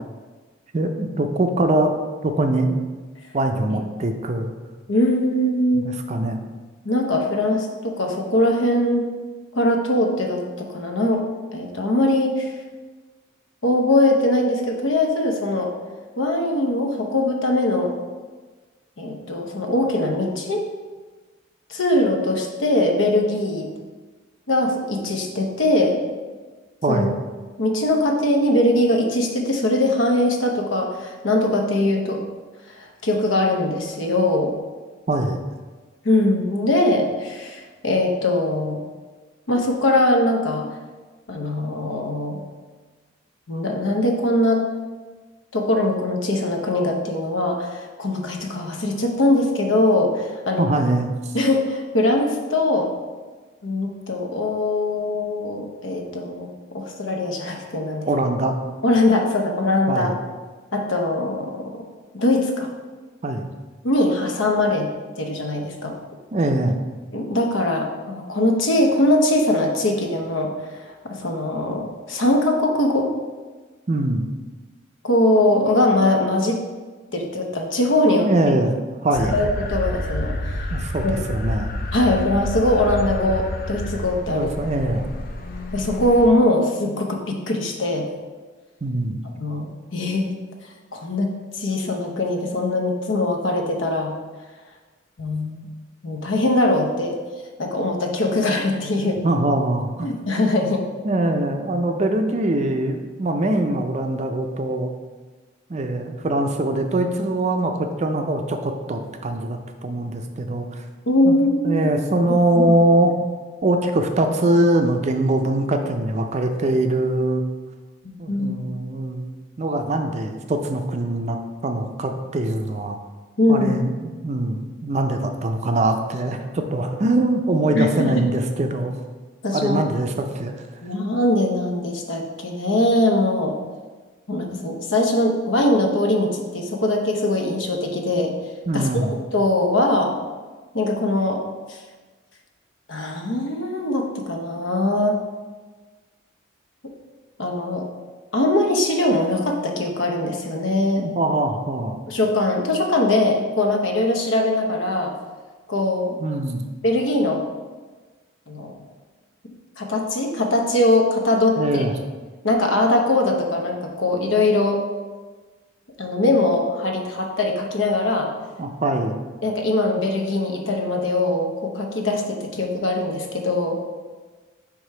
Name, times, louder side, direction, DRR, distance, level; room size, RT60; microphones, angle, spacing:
voice 1, 0.7-2.8 3.3-4.5 5.8-6.4 26.8-27.1 35.1-35.4 50.6-51.1 58.1-58.6 59.9-60.1 63.2-63.5 66.3-66.8 73.9-74.3 78.1-79.4 80.7-81.7 84.3-85.1 88.8-89.2 99.2-100.1 101.0-104.9 105.7-110.8 111.2-111.3 111.6-113.1 113.6-117.4 118.2-119.3 119.6-121.4 121.6-123.0 123.5-128.9 129.5-130.5 138.7-139.2 151.0-152.0 156.2-156.6 161.6-161.9 168.6-169.2, right 1 dB, 35° right, 5 dB, 0.4 m, -22 dB
voice 2, 4.9-5.9 6.8-9.1 9.5-11.2 11.5-12.5 13.6-15.7 16.2-17.9 19.0-20.7 21.7-23.7 24.5-26.0 26.9-27.1 27.6-32.2 32.8-34.5 36.0-38.8 39.5-40.6 41.3-42.4 43.5-44.7 45.5-50.7 51.3-52.9 53.6-58.0 58.8-60.1 60.7-61.8 62.1-62.7 63.8-64.9 65.2-66.0 67.1-70.5 70.8-73.1 75.0-76.6 77.1-78.3 79.3-80.6 81.0-81.2 81.9-84.5 85.7-88.1 89.4-90.3 90.9-91.3 91.5-94.1 95.2-95.6 96.0-97.1 97.6-99.2 100.0-100.8 111.1-111.9 112.6-112.7 118.0-118.6 123.4-123.7 127.7-128.3 129.4-129.8 130.8-133.5 134.3-138.3 138.7-139.1 139.3-140.1 140.7-141.4 141.7-141.8 142.9-145.2 147.4-147.9 148.3-151.1 152.1-155.1 155.7-156.2 156.8-157.4 158.5-158.7 159.8-161.8 162.4-164.8 166.0-168.3 169.4-173.8, left 1 dB, 80° left, 2 dB, 0.8 m, -21 dB
sound 1, 79.1-86.3, left 1 dB, 45° left, 0.5 m, -29 dB
5.0 x 3.5 x 5.5 m, 1.3 s
head